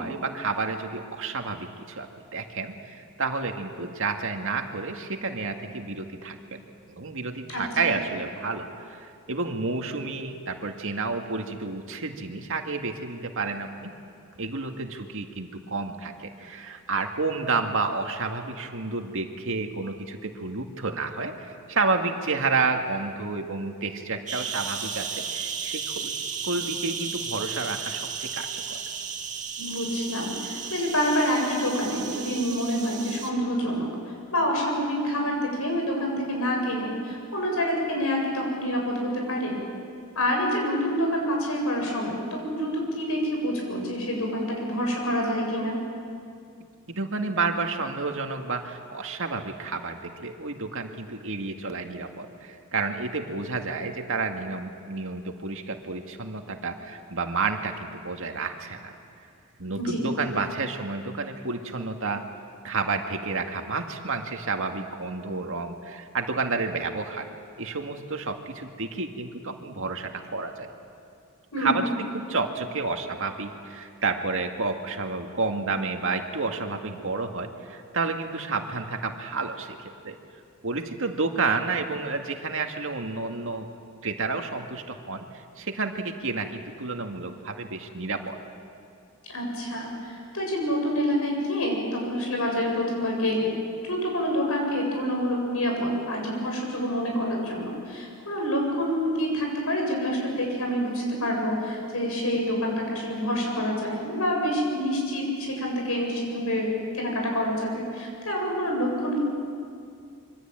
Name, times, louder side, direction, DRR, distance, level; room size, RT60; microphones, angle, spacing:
voice 1, 0.0-6.6 6.9-13.9 14.4-26.2 26.4-28.8 46.9-58.9 59.6-62.2 62.6-67.3 67.6-70.7 71.6-80.2 80.6-83.7 84.0-85.2 85.6-88.4, right 4 dB, 65° right, 4 dB, 2.1 m, -30 dB
sound 1, 24.3-33.3, right 6 dB, 35° right, 2.4 m, -34 dB
voice 2, 29.6-33.9 34.3-39.6 40.2-45.8 59.8-60.0 71.5-71.9 89.3-93.5 93.8-109.2, equal, 75° left, 0 dB, 7.8 m, -27 dB
26.0 x 24.5 x 9.0 m, 2.4 s
head